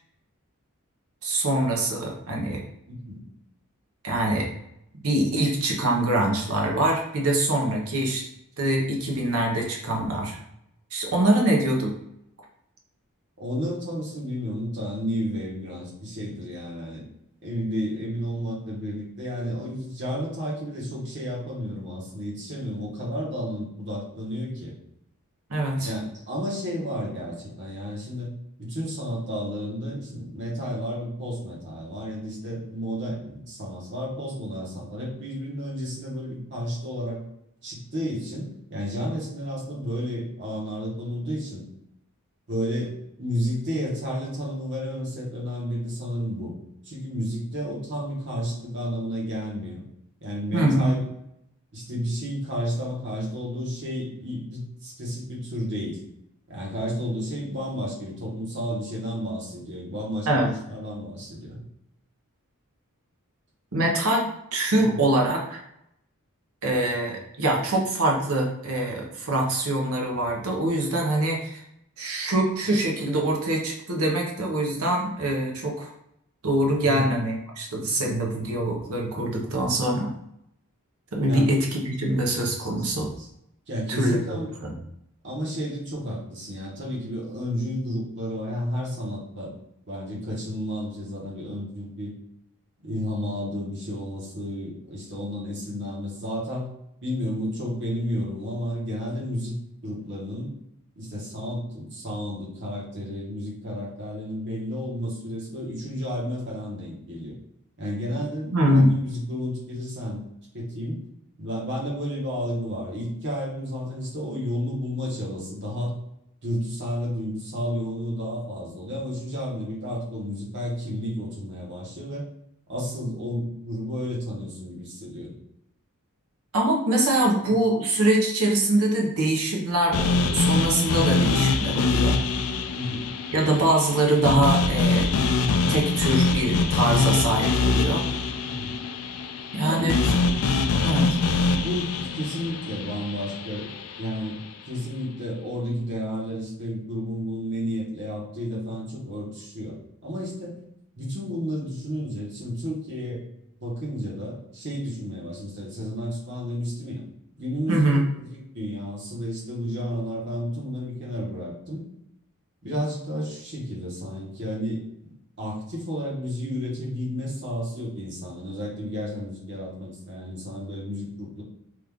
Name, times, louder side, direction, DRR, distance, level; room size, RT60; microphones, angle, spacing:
voice 1, 1.2-2.6 4.0-4.5 5.0-8.3 8.6-10.4 10.9-11.9 25.5-25.9 50.5-51.0 60.3-60.5 63.7-65.6 66.6-71.6 72.0-75.9 76.4-80.1 81.1-83.1 83.9-84.2 84.6-84.7 108.5-108.9 126.5-132.2 133.3-135.1 135.7-138.0 139.5-139.9 140.8-141.2 157.7-158.0, right 1 dB, 70° right, 0 dB, 0.8 m, -24 dB
voice 2, 2.9-3.2 13.4-17.0 17.4-24.7 25.7-28.3 28.6-37.2 37.6-41.6 42.5-46.5 46.8-49.8 50.2-51.1 51.7-56.0 56.5-61.6 64.9-65.0 76.8-77.1 81.3-81.5 82.6-82.9 83.2-83.3 83.7-84.5 85.2-89.5 89.9-92.1 92.8-96.7 97.0-99.6 99.8-100.6 101.0-107.4 107.8-110.2 110.5-111.0 111.4-115.9 116.4-122.2 122.7-125.3 132.7-133.1 138.4-138.8 139.6-139.9 141.2-143.7 144.0-144.4 144.6-150.6 151.0-153.2 153.6-157.0 157.4-157.9 158.2-161.9 162.6-171.4, equal, 50° right, -4 dB, 1.1 m, -32 dB
gabber synth supa fricked, 129.9-144.1, left 3 dB, 70° left, 0.3 m, -24 dB
3.1 x 2.5 x 3.5 m, 0.78 s
head